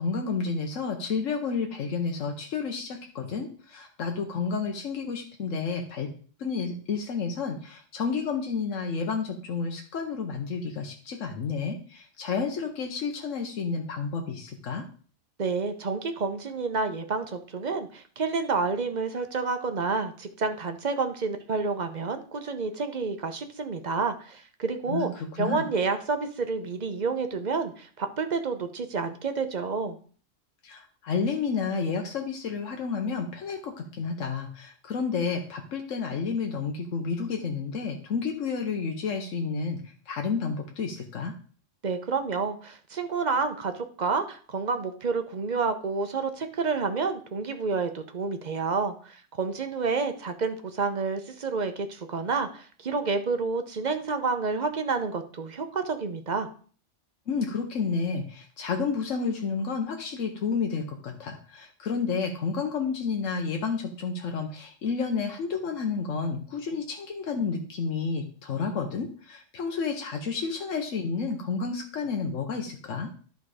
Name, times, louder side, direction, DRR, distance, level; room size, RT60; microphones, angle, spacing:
voice 1, 0.0-6.1 6.4-14.8 24.9-25.1 25.4-25.6 30.6-39.8 40.1-41.3 57.3-73.1, left 5 dB, 85° left, 3 dB, 1.3 m, -30 dB
voice 2, 15.4-25.1 25.4-30.0 41.8-56.5, right 4 dB, 40° right, 7 dB, 0.8 m, -29 dB
11.0 x 4.0 x 4.9 m, 0.43 s
omnidirectional pair, 1.3 m